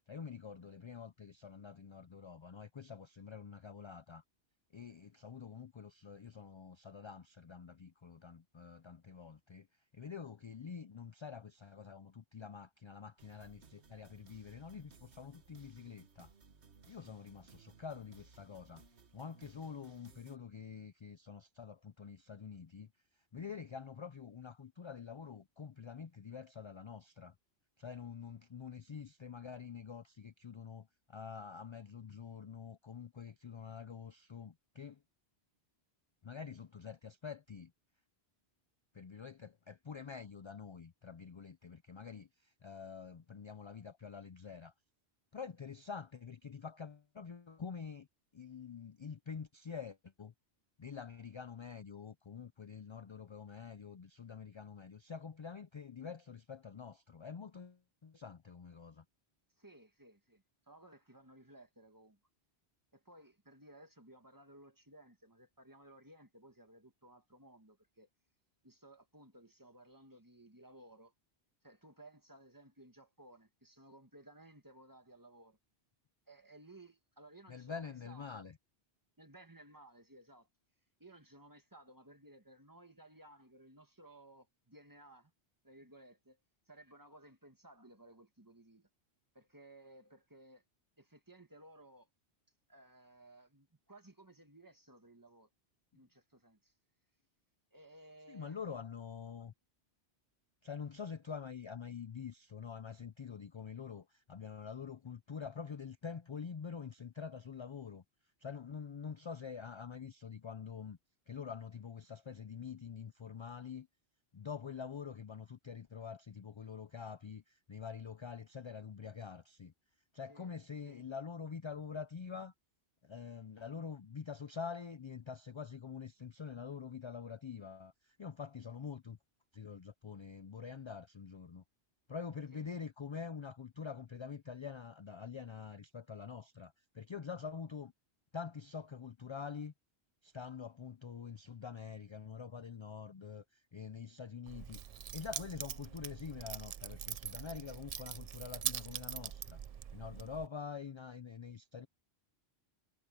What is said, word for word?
Cioè, io mi ricordo le prime volte che sono andato in Nord Europa, no? E questa può sembrare una cavolata. E, e ho avuto comunque lo... s- Io sono stato ad Amsterdam da piccolo tan- eh, tante volte e vedevo che lì non c'era questa cosa, avevamo tutti la macchina, la macchina era necessaria per vivere, no? Lì si spostavano tutti in bicicletta. Io sono rimasto scioccato di questa cosa. O anche solo un periodo che, che sono stato appunto negli Stati Uniti, vedere che hanno proprio una cultura del lavoro completamente diversa dalla nostra. Cioè non, non- non esiste magari i negozi che chiudono a, a mezzogiorno, o comunque che chiudono ad agosto, che magari sotto certi aspetti per virgolette, è pure meglio da noi, tra virgolette, perché magari eh, prendiamo la vita più alla leggera. Però è interessante perché ti fa capire proprio come il, il pensiero dell'americano medio o comunque del nord europeo medio o del sudamericano medio sia completamente diverso rispetto al nostro. È molto interessante come cosa. Sì, sì, sì, sono cose che ti fanno riflettere comunque. E poi per dire adesso abbiamo parlato dell'Occidente, ma se parliamo dell'Oriente poi si apre tutto un altro mondo, perché visto appunto che stiamo parlando di, di lavoro, cioè tu pensa ad esempio in Giappone, che sono completamente votati al lavoro. E, e lì, allora io non ci Nel sono bene mai e nel stato, male. nel bene e nel male, sì, esatto. Io non ci sono mai stato, ma per dire per noi italiani, per il nostro D N A, tra virgolette, sarebbe una cosa impensabile fare quel tipo di vita perché, perché effettivamente loro eh, quasi come se vivessero per il lavoro, in un certo senso. Sì, ma E... loro hanno, cioè, non so se tu hai mai, hai mai visto, no? Hai mai sentito di come loro abbiano la loro cultura proprio del tempo libero incentrata sul lavoro. Cioè, non, non- non so se ha- hai mai visto di quando, mh, che loro hanno tipo questa specie di meeting informali dopo il lavoro che vanno tutti a ritrovarsi tipo con i loro capi nei vari locali, eccetera, ad ubriacarsi. Cioè, è come Sì, se sì, la loro vita lavorativa, ehm, la loro vita sociale diventasse quasi come un'estensione della loro vita lavorativa. Io infatti sono molto incuriosito dal Giappone, vorrei andarci un giorno, proprio per sì, vedere com'è una cultura completamente aliena, da- aliena rispetto alla nostra, perché io già ho avuto tanti shock culturali, stando appunto in Sud America, in Europa del Nord, e negli Stati Uniti, e già quelle sono culture simili alla nostra, perché in Sud America comunque è una cultura latina come la nostra, in Nord Europa e in- in- negli Stati Uniti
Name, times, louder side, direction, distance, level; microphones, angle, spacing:
voice 1, 0.1-4.2 4.7-9.7 9.9-16.3 16.9-18.8 19.1-22.9 23.3-27.3 27.8-35.0 36.2-37.7 38.9-44.7 45.3-48.1 48.3-50.3 50.8-59.0 77.5-78.5 98.3-99.5 100.6-108.0 108.4-111.0 111.3-113.9 114.3-119.7 120.1-122.5 123.0-127.9 128.2-129.2 129.5-131.6 132.1-137.9 138.3-139.7 140.2-144.8 145.1-149.6 149.9-151.9, left 6 dB, 45° left, 0.3 m, -46 dB
sound 1, 13.2-20.4, right 5 dB, 85° right, 1.7 m, -62 dB
voice 2, 59.6-62.2 62.9-68.1 68.6-71.1 71.6-75.6 76.3-78.5 79.2-80.5 81.0-85.3 85.6-86.4 86.7-88.9 89.3-90.6 91.0-92.1 92.7-95.5 95.9-96.7 97.7-98.6 120.3-120.6 120.8-121.1 132.5-132.7, right 1 dB, 20° right, 1.8 m, -59 dB
Keys jangling, 144.5-150.5, right 9 dB, 55° right, 0.4 m, -43 dB
omnidirectional pair, 1.1 m